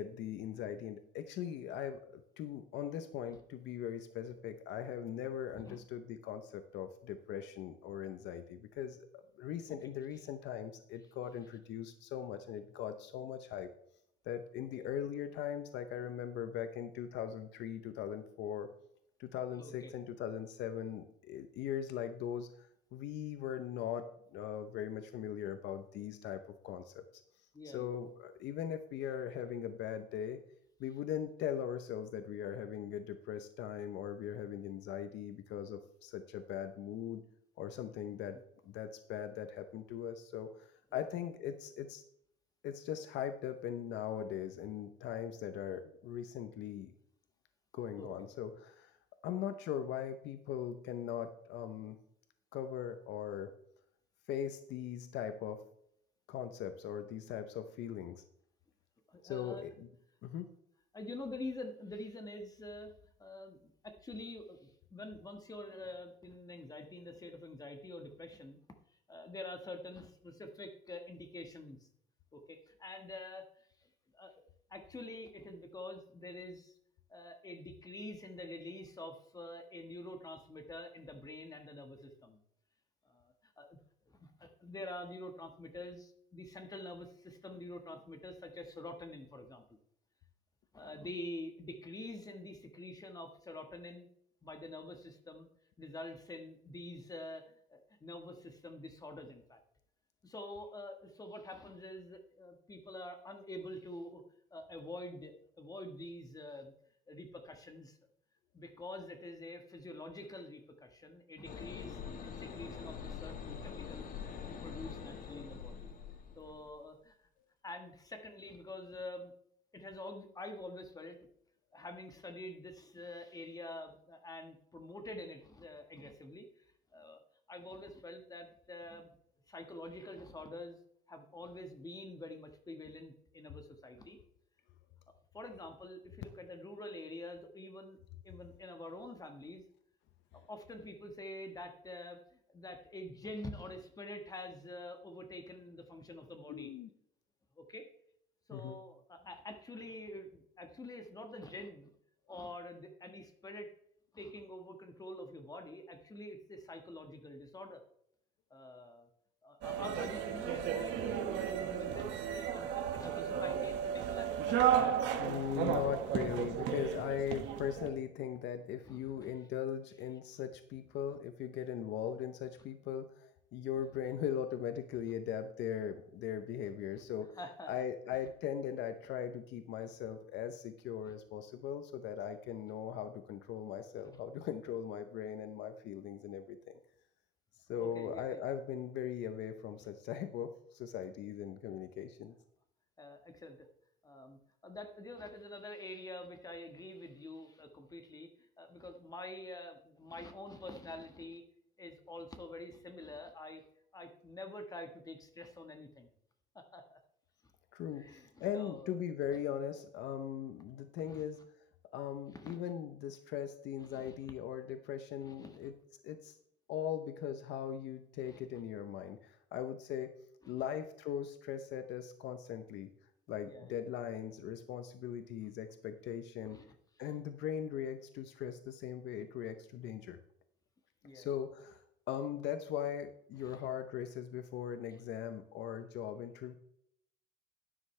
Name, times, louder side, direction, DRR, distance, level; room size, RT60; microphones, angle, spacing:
voice 1, 0.0-13.7 14.2-18.7 19.2-27.0 27.6-30.4 30.8-37.2 37.6-38.4 38.6-42.0 42.6-46.9 47.7-48.9 49.2-52.0 52.5-53.5 54.3-55.6 56.3-58.2 59.2-59.9 60.2-60.5 146.5-146.9 148.5-148.8 165.2-186.7 187.7-192.3 207.7-211.4 211.9-215.7 216.0-216.3 216.7-220.1 220.5-222.9 223.3-226.6 227.0-230.2 231.1-231.8 232.1-236.6, left 9 dB, 70° left, 10 dB, 0.8 m, -40 dB
voice 2, 19.6-19.9 27.5-28.1 38.3-38.4 40.9-41.0 48.0-48.1 59.1-59.6 60.9-68.6 68.9-71.9 72.3-74.3 74.7-76.8 77.1-82.4 83.0-83.8 84.1-89.8 90.7-94.1 94.4-95.5 95.8-99.6 100.2-104.2 104.5-106.7 107.1-108.0 108.5-114.1 114.6-115.9 116.3-117.1 117.6-119.3 119.7-121.2 121.7-126.6 126.9-127.2 127.5-129.1 129.5-130.8 131.1-134.2 135.3-138.0 138.2-139.6 140.5-146.7 147.6-147.9 148.5-151.9 152.3-153.7 154.1-157.8 158.5-159.1 159.4-164.9 167.2-167.3 168.8-169.3 177.2-177.7 181.0-181.1 187.8-188.4 193.0-193.7 194.0-201.4 201.8-203.6 203.9-206.1 206.5-207.0 207.9-209.0 209.3-209.4 211.1-211.2 212.3-212.6 213.8-214.2 215.2-215.7 218.2-218.4 220.4-220.5 223.4-223.9 226.4-226.6 231.0-231.4 233.4-233.7 234.9-235.0, left 1 dB, 20° left, 6 dB, 1.4 m, -47 dB
sound 1, 111.4-116.8, left 7 dB, 45° left, 1.4 m, -44 dB
sound 2, 159.6-167.9, right 9 dB, 80° right, 1.5 m, -34 dB
12.0 x 10.0 x 3.3 m, 0.71 s
cardioid pair, 135°, 19 cm